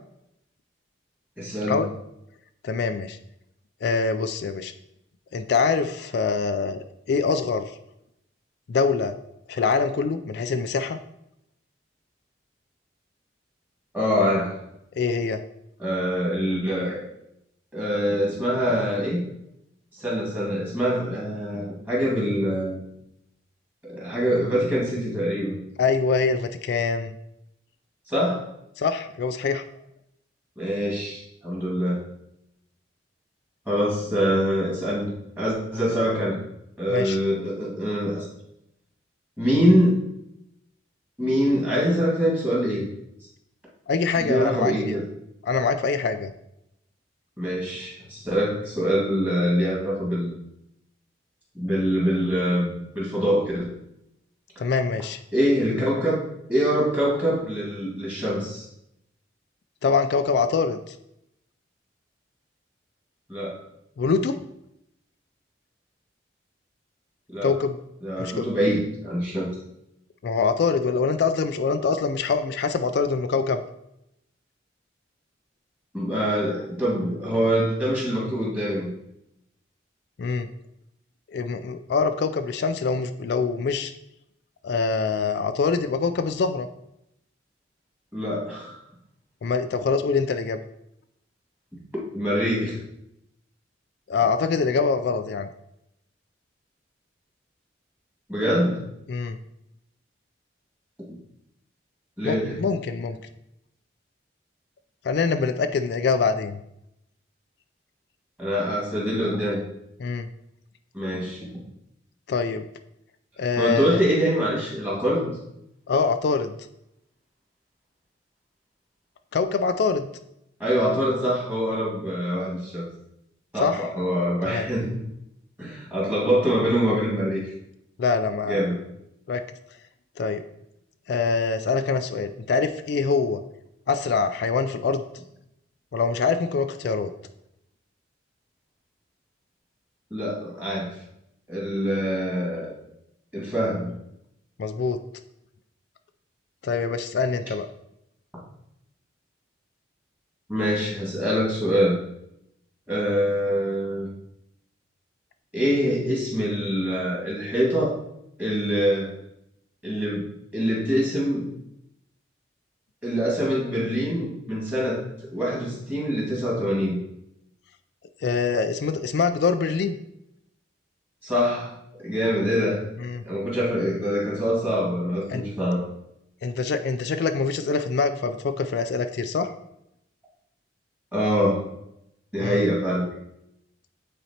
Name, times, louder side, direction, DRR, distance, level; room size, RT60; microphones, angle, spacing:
voice 1, 1.4-1.8 13.9-14.6 15.8-17.0 17.7-19.2 19.9-22.8 23.9-25.6 28.1-28.4 30.6-32.0 33.7-36.4 36.8-38.2 39.4-40.1 41.2-42.9 44.2-45.0 47.4-50.3 51.5-53.7 55.3-58.7 63.3-63.6 67.3-67.5 68.0-69.5 75.9-78.9 88.1-88.8 92.1-92.8 98.3-98.8 102.2-102.6 108.4-109.6 110.9-111.5 113.6-115.3 120.6-122.9 123.5-125.0 125.6-127.5 128.4-128.8 140.1-141.0 141.5-142.8 143.3-143.9 150.5-152.0 152.9-154.1 155.5-158.0 158.4-159.1 159.8-161.5 163.0-167.0 171.2-171.7 172.0-172.8 173.2-175.8 181.1-181.6 182.3-183.1, equal, 10° right, -5 dB, 2.0 m, -24 dB
voice 2, 2.6-3.2 3.8-4.7 5.3-7.7 8.7-9.1 9.5-11.0 15.0-15.4 25.8-27.1 28.8-29.6 36.9-37.2 43.9-44.9 45.4-46.3 54.6-55.2 59.8-60.9 64.0-64.4 67.4-67.8 68.2-68.4 70.2-73.6 80.2-80.5 81.3-83.9 84.6-86.7 89.4-90.6 94.1-95.5 99.1-99.4 102.2-103.2 105.0-106.6 110.0-110.3 112.3-112.6 113.4-114.0 115.9-116.5 119.3-120.1 123.6-123.9 124.5-124.7 128.0-128.6 129.3-129.4 130.2-130.4 131.1-133.4 133.9-135.0 135.9-137.1 144.6-145.0 146.6-147.7 168.2-170.0 173.0-173.2 175.3-175.4 176.4-179.5 182.4-182.6, left 5 dB, 60° left, 9 dB, 0.3 m, -24 dB
8.7 x 4.1 x 2.8 m, 0.81 s
head